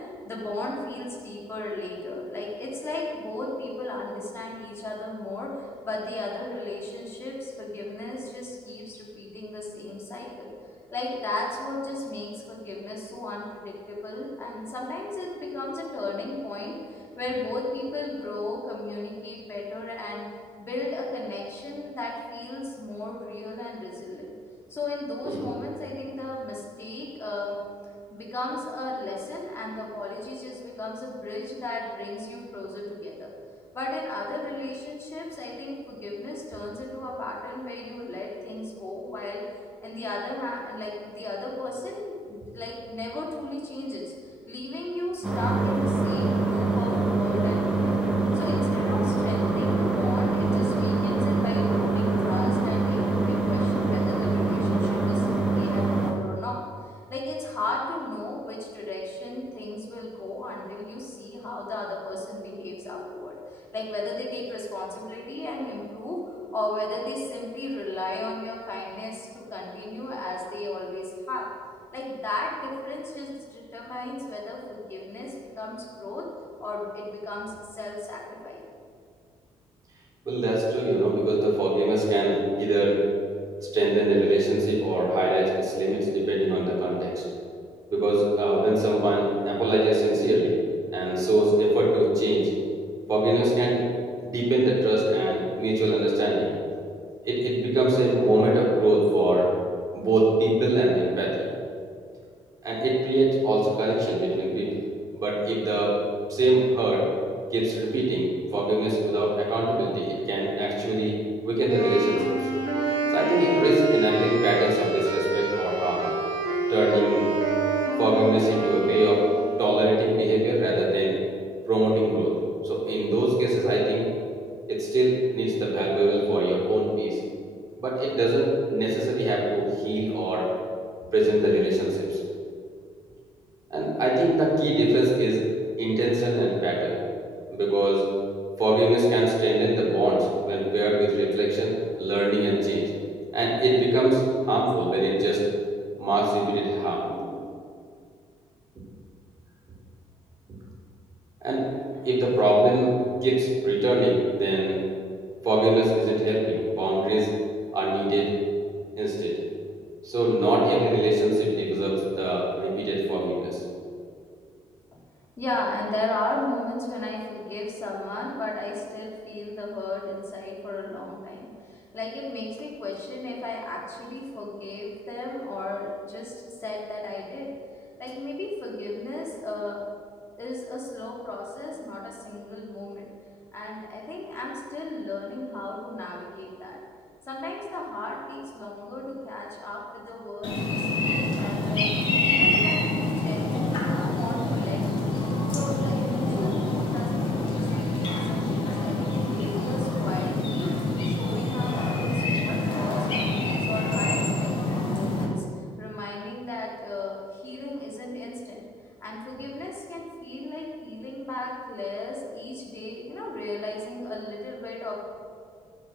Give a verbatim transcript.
the bond feels deeper later. Like it's like both people understand each other more, but the other relationships, forgiveness just keeps repeating the same cycle. Like that's what just makes forgiveness so unpredictable, and sometimes it becomes a turning point where both people grow, communicate better, and build a connection that feels more real and resilient. So in those moments, I think the mistake uh, becomes a lesson, and the apology just becomes a bridge that brings you closer together. But in other relationships, I think forgiveness turns into a pattern where you let things go, while in the other hand, like the other person, like never truly changes, leaving you stuck in the same loop of hurt. So instead of strengthening the bond, it just weakens it by removing trust and making me question whether the relationship is simply at all or not. Like it's hard to know which direction things will go until you see how the other person behaves afterward. Like whether they take responsibility and improve, or whether they simply rely on your kindness to continue as they always have. Like that difference just determines whether forgiveness becomes growth or it becomes self-sacrifice. Well, that's true, you know, because the forgiveness can either strengthen the relationship or highlight its limits depending on the context. Because uh, when someone apologizes sincerely and shows effort to change, forgiveness can deepen the trust and mutual understanding. It, it becomes a moment of growth for both people and empathy, and it creates also connection between people. But if the same hurt keeps repeating, forgiveness without accountability, it can actually weaken the relationships. So I think it risks enabling patterns of disrespect or harm, turning forgiveness into a way of tolerating behavior rather than promoting growth. So in those cases, I think it still needs the valuable for your own peace, but it doesn't necessarily have to heal or present the relationships. And I think the key difference is intention and pattern, because forgiveness can strengthen the bonds when paired with reflection, learning, and change, and it becomes harmful when it just marks immediate harm. And if the problem keeps returning, then forgiveness isn't helping. Boundaries are needed instead. So, not every relationship deserves the repeated forgiveness. Yeah, and there are moments when I forgive someone, but I still feel the hurt inside for a long time. Like it makes me question if I actually forgave them or just said that I did. Like maybe forgiveness uh, is a slow process, not a single moment. And I think I'm still learning how to navigate that. Sometimes the heart takes longer to catch up with the words we speak, and uh, even when we genuinely want to let go. So, like, forgiveness doesn't just mean accepting that it was quietly showing up against what hurts feelings or unexpected moments, reminding that uh, healing isn't instant. And forgiveness can feel like peeling back layers each day, you know, realizing a little bit of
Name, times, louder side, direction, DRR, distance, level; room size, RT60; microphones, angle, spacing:
voice 1, 0.0-10.5 10.9-24.3 24.7-27.6 28.1-33.3 33.7-39.4 39.8-48.0 48.3-71.5 71.9-76.2 76.6-78.6 165.4-179.8 180.4-183.1 183.5-186.8 187.3-191.9 192.2-195.1 195.5-208.6 209.0-215.0, left 2 dB, 25° left, -3 dB, 3.9 m, -35 dB
sound 1, 45.2-56.1, right 3 dB, 10° right, 2.4 m, -24 dB
voice 2, 80.3-83.0 83.7-87.2 87.9-90.5 90.9-92.5 93.1-93.8 94.2-96.5 97.2-99.5 99.9-101.4 102.6-104.9 105.2-106.0 106.3-107.1 107.5-111.1 111.4-112.5 113.1-116.0 116.7-117.3 118.0-119.3 119.6-121.2 121.7-122.4 122.6-124.1 124.7-127.2 127.8-130.4 131.1-132.2 133.7-135.4 135.8-137.0 137.5-138.0 138.6-142.9 143.3-145.5 146.0-147.4 151.4-151.7 152.0-152.9 153.2-154.8 155.4-157.3 157.7-158.4 159.0-159.3 160.0-163.6 196.4-196.5, right 1 dB, 35° right, -4 dB, 4.3 m, -23 dB
Wind instrument woodwind instrument, 111.7-119.8, right 3 dB, 50° right, 3.8 m, -28 dB
sound 2, 190.4-205.2, left 2 dB, 50° left, 4.1 m, -26 dB
13.5 x 11.5 x 8.1 m, 2.2 s
cardioid pair, 160°, 11 cm